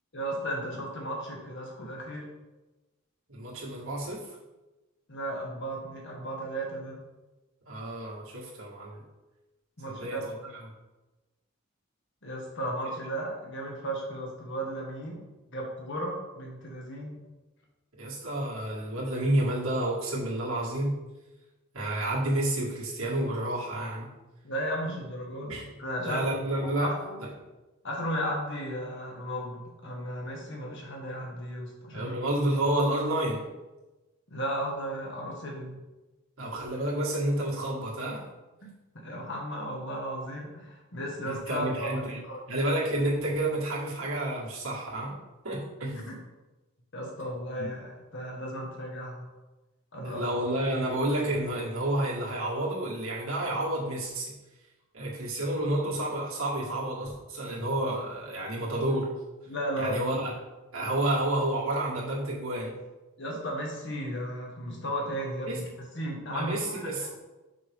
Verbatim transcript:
يا اسطى انت شفت ماتش الكلاسيكو الاخير؟ الماتش ال أربعة صفر. لا، أربعة اتنين أربعة تلاتة ده. اه شفته يا معلم. الماتش صدقني ده طول قوي. يا اسطى الماتش ده جامد فشخ يا اسطى. الواد لامين جاب كورة بنت لذين. يا اسطى، الواد لامين يامال ده اقسم بالله العظيم، يعني يعدي ميسي وكريستيانو بالراحه يعني. لا يا عم مش الدرجات دي، انا لا شايف لا لا لا لا, اخره لا. اخره يعدي آه، رونالدو. اما ميسي مفيش حد يعدي يا اسطى عشان رونالدو اللي هو الار تسعة. لا اخده ار سبعة. لو خلي بالك بس ان انت بتخبط ها. يا محمد والله العظيم ميسي يا اسطى بتكلم حد خلي بالك ان انت كده بتحكي في حاجه مش صح ها. يا اسطى والله انت لازم تراجع لا الارقام. والله انا بقول لك ان ان هو هي- اللي هيعوضه اللي يعني ده هيعوض ميسي. آه، كريستيانو رونالدو صعب صعب يتعوض اصلا لان هو آه، يعني ماتادور. لا لا يعني هو هو هو هو عباره عن دبابه اجوان. يا اسطى ميسي آه، في مستوى تاني يا ابني. ميسي. ميسي ما عنده ميسي كل بس.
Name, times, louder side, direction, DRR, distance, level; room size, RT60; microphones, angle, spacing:
voice 1, 0.1-2.2 5.1-7.0 9.8-10.2 12.2-15.2 15.5-17.2 24.4-26.2 26.6-27.2 27.8-32.1 34.3-35.8 38.6-41.7 42.2-42.4 45.9-46.2 46.9-49.3 49.9-50.2 59.5-60.0 63.2-65.6 65.9-67.2, equal, 60° left, -1 dB, 1.6 m, -35 dB
voice 2, 3.3-4.4 7.7-9.0 9.8-10.2 17.9-20.9 21.7-24.1 25.5-25.7 26.0-26.9 31.9-33.4 36.4-38.2 41.2-42.2 42.5-45.1 45.4-46.1 47.6-47.7 50.0-54.3 54.9-59.1 59.8-60.3 60.7-62.7 65.5-65.6 66.3-67.1, right 1 dB, 85° right, -5 dB, 2.0 m, -30 dB
5.9 x 5.5 x 3.6 m, 1.1 s
head